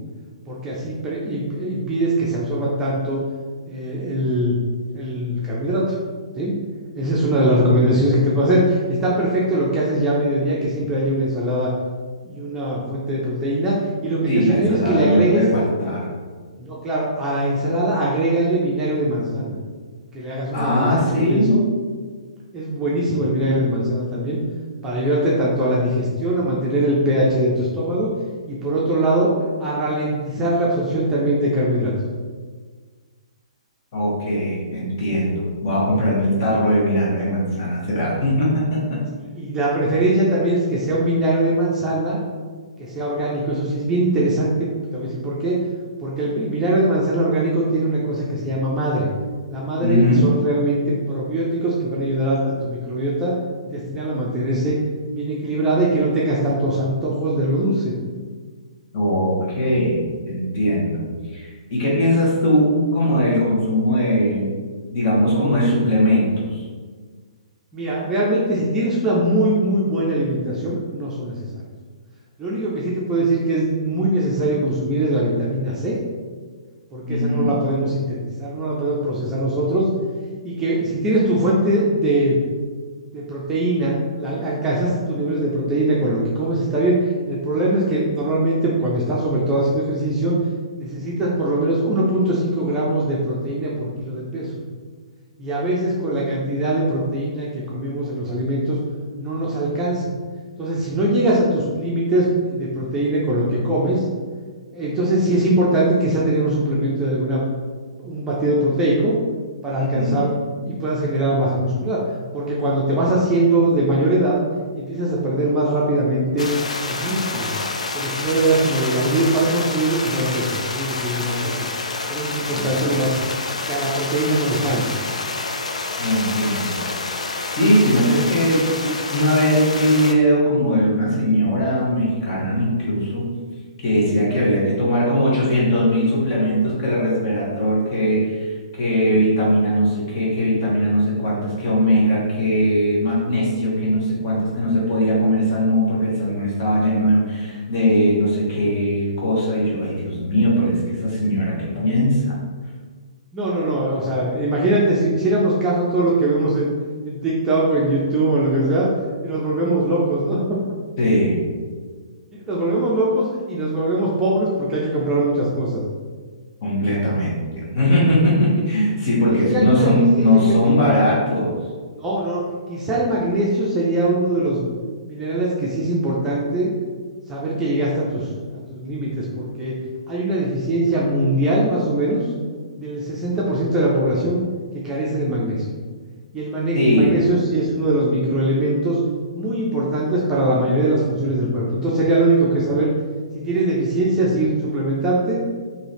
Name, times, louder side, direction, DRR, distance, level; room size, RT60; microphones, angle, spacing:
voice 1, 0.5-3.2 3.7-4.6 4.9-6.0 6.3-6.6 7.0-11.7 12.3-15.4 16.6-19.6 20.1-21.6 22.5-24.4 24.8-28.1 28.5-29.3 29.6-31.9 39.2-42.2 42.8-45.6 46.0-49.1 49.5-53.3 53.6-54.8 55.1-57.9 67.7-71.4 72.4-76.0 76.9-79.9 80.4-82.4 83.1-87.0 87.3-90.4 90.8-94.5 95.4-98.8 99.2-100.1 100.6-104.0 104.7-107.4 108.0-109.2 109.6-110.3 110.6-112.0 112.3-114.4 114.7-116.5 116.8-117.5 117.9-121.5 122.1-123.1 123.7-125.1 134.1-134.2 153.3-156.7 157.0-158.9 159.2-160.4 162.3-165.8 169.2-170.6 171.9-174.7 175.1-176.7 177.3-179.7 180.1-182.3 182.7-184.4 184.7-185.6 186.3-189.0 189.3-192.9 193.3-195.4, right 1 dB, 15° right, -6 dB, 0.6 m, -21 dB
voice 2, 14.3-16.1 20.5-21.6 33.9-39.0 49.8-50.2 58.9-61.0 61.3-61.4 61.7-64.6 64.9-66.6 77.1-77.5 109.7-110.2 122.5-123.0 126.0-126.8 127.4-133.3 133.8-138.5 138.8-152.4 161.0-161.4 166.6-171.5 186.7-187.3, equal, 35° left, -5 dB, 1.3 m, -19 dB
sound 1, 116.4-130.1, left 3 dB, 70° left, 0.3 m, -28 dB
3.9 x 2.7 x 3.1 m, 1.5 s
figure-of-eight pair, 120°, 4 cm